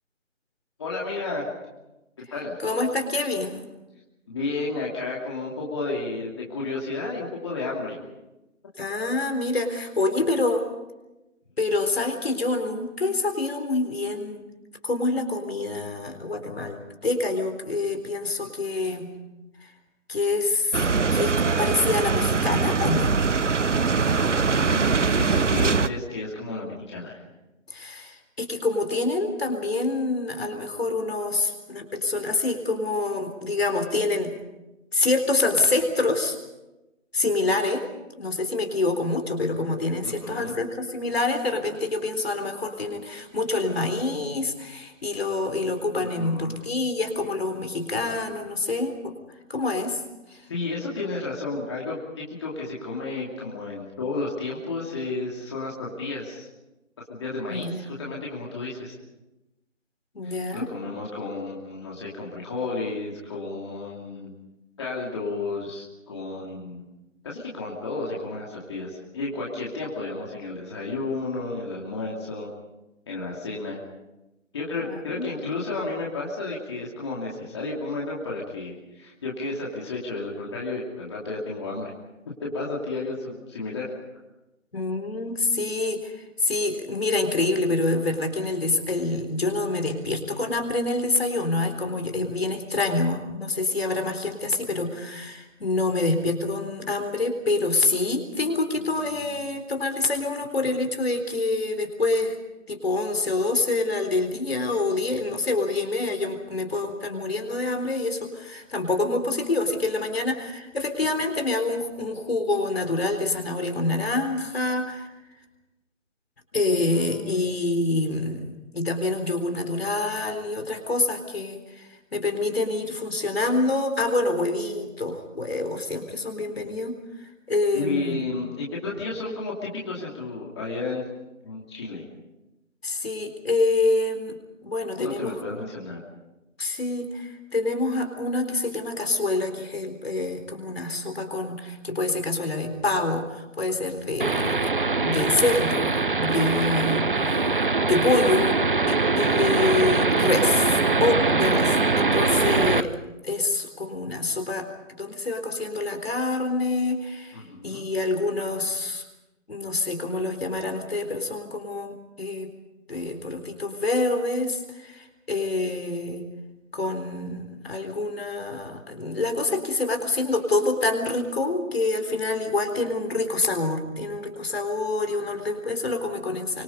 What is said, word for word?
Hola amiga, ¿qué tal? ¿Cómo estás, Kevin? Bien, acá con un poco de, de curiosidad y un poco de hambre. Ah, mira, oye, pero, pero sabes que yo nunca he sabido muy bien cómo es la comida guatemalteca. Yo eh, pienso que, que es, que es como parecida a la mexicana, ¿o no? ¿Cómo dices que es como la mexicana? Es que como tienen también a lo mejor unos, unas personas así como, digamos, tienen ciertos ancestros similares, no sé si me equivoco mucho, pero como tienen ciertos Ujú. ancestros similares, de repente yo pienso a lo mejor tienen mucho el maíz y lo, y lo ocupan en tortillas como los mexicanos, no sé, ¿cómo es? Sí, eso tienes razón. Algo típico que se come como en todos los tiempos es, son las tortillas, las tortillas de maíz, Ya, justamente como tú dices. Lo ya, comemos con, no sé, con frijoles, con caldos, con casi que con todo se comen las tortillas. Y en cualquier tiempo, digamos, en el desayuno, en el almuerzo, en la cena. Yo creo, creo que incluso a mí me pasa de que es como necesario comerlo para que yo quede satisfecho. De lo contrario, al rato ya tengo hambre. ¿Te pasa a ti algo su- similar? Mm, sí, sí, mira, increíble, pero es verdad que en el, des- el- yo no me despierto con hambre en el desayuno, es como yo- es bien extraño, no sé si habrá más gente así, pero no me despierto con hambre, pero sí tengo que to- eh, tomar desayuno por el hecho de que después, tipo once o doce de la- del día o diez, no sé, o diez y media, yo me puedo estar muriendo de hambre y eso tampoco es muy positivo. Así que en la mañana efectivamente me hago un, un jugo natural de zanahoria con naranja, eh, y, y también un yogur natural y otras cosas que me permiten ir funcionando. Ah, bueno, huevitos, huevos, siempre son bienvenidos. Em, ¿Y, y qué platillos son como típicos en tu, allá en, en Chile? sí, em, bueno, Uno que me tenemos, puedas mencionar. sí, tenemos a- una que se llama cazuela, que es el, eh, como una sopa con, que puede ser cazuela de pavo, puede ser de, de cerdo, de de pollo y, y de res o de res. Entonces es como una sopa donde se va cociendo la carne Ujú. y algunos, no sé cómo los llamarán ustedes, pero son como eh, eh, porotitos verdes, eh, con alguna... La cosa es que se va cociendo todo tan rico que al final igual tiene un rico sabor, tiene un rico sabor y uno después eso lo come con ensalada.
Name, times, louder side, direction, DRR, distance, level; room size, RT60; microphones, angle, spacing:
voice 1, 0.8-1.5 2.3-2.6 4.3-8.0 23.8-27.2 40.0-40.5 46.0-46.5 50.5-56.5 57.1-58.9 60.2-64.3 64.8-66.9 67.2-72.5 73.1-73.8 74.5-81.9 82.4-83.9 98.7-99.3 116.8-117.5 127.7-131.1 131.4-132.0 135.0-136.0 157.3-157.9, left 3 dB, 20° left, -4 dB, 2.7 m, -32 dB
voice 2, 2.6-3.6 8.8-10.7 11.6-14.4 14.8-19.1 19.6-19.7 20.1-20.8 21.1-23.2 27.7-34.3 34.9-36.4 37.1-37.8 38.1-49.1 49.5-50.0 50.3-50.4 57.5-57.8 60.1-60.7 74.8-75.3 84.7-102.4 102.7-115.1 116.5-128.2 132.8-135.4 136.6-144.7 145.0-147.4 147.9-148.6 148.9-152.9 153.2-154.7 155.0-159.0 159.5-162.5 162.9-166.3 166.7-176.6, left 2 dB, 50° left, 5 dB, 3.9 m, -26 dB
sound 1, 20.7-25.9, right 5 dB, 65° right, 1.0 m, -22 dB
sound 2, 144.2-152.8, right 3 dB, 40° right, 1.1 m, -22 dB
27.0 x 25.0 x 5.4 m, 1.0 s
figure-of-eight pair, 165°, 39 cm